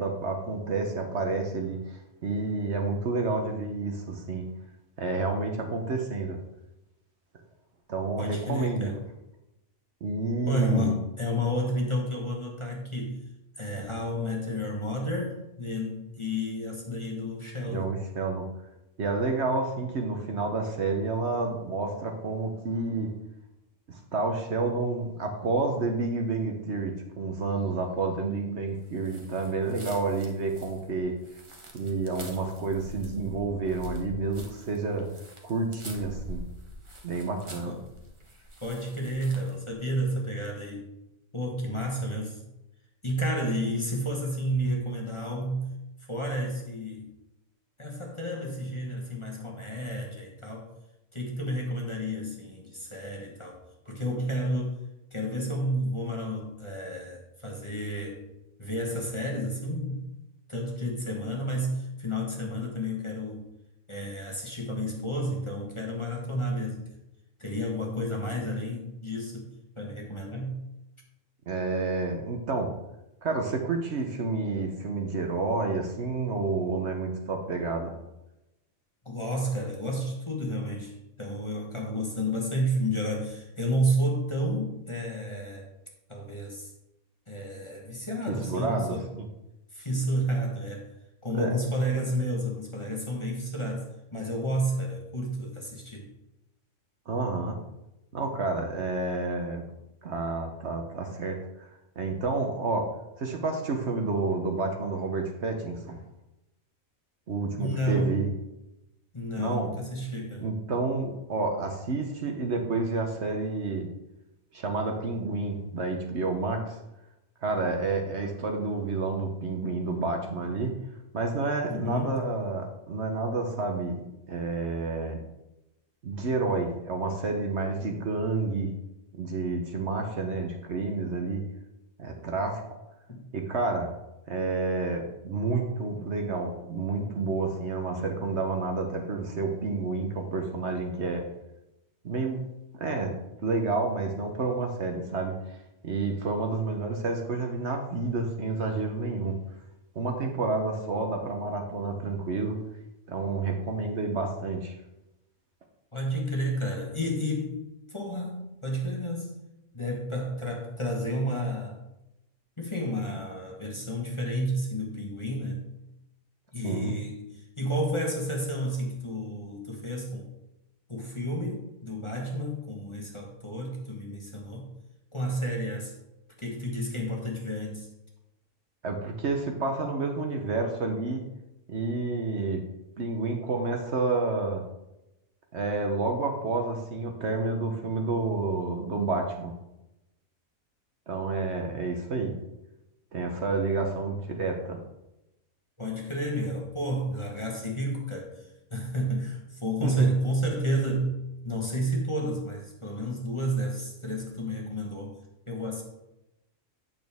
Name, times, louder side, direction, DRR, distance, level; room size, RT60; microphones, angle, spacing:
voice 1, 0.0-4.5 5.0-6.4 7.9-8.9 10.0-11.0 17.7-18.5 19.0-23.1 23.9-31.2 31.7-35.1 35.4-36.4 37.0-37.7 71.5-72.7 73.2-77.9 88.3-89.3 91.3-91.6 97.1-97.6 98.1-99.6 100.0-101.7 102.0-102.9 103.2-106.0 107.3-108.3 109.4-109.7 110.4-113.9 114.5-116.8 117.4-120.7 121.1-125.2 126.0-128.7 129.1-131.4 132.0-132.6 133.3-133.9 134.3-141.3 142.0-142.5 142.8-143.1 143.4-145.6 145.8-149.4 149.9-152.6 153.1-154.8 166.6-166.9 178.8-181.2 181.7-182.6 183.0-184.6 185.5-189.5 191.1-192.3 193.1-194.8 199.8-199.9, right 3 dB, 55° right, 3 dB, 1.2 m, -29 dB
voice 2, 8.2-9.1 10.5-13.2 13.6-17.9 37.7-37.8 38.6-40.9 41.3-42.4 43.0-45.7 46.1-47.1 47.8-50.7 51.1-53.6 53.8-54.8 55.1-58.2 58.6-60.1 60.5-63.5 63.9-66.9 67.4-69.5 69.7-70.6 79.0-85.7 86.1-86.7 87.3-89.0 89.7-90.9 91.2-96.1 107.5-108.1 109.1-110.5 121.7-122.2 133.1-133.2 155.9-159.4 159.7-161.8 162.6-165.6 166.5-170.3 170.9-174.7 175.1-175.9 176.4-177.9 195.8-201.2 201.4-205.2 205.5-205.8, equal, 25° left, -1 dB, 1.2 m, -31 dB
sound 1, 29.0-39.6, right 1 dB, 25° right, 1.0 m, -45 dB
8.8 x 6.4 x 3.5 m, 0.91 s
omnidirectional pair, 1.4 m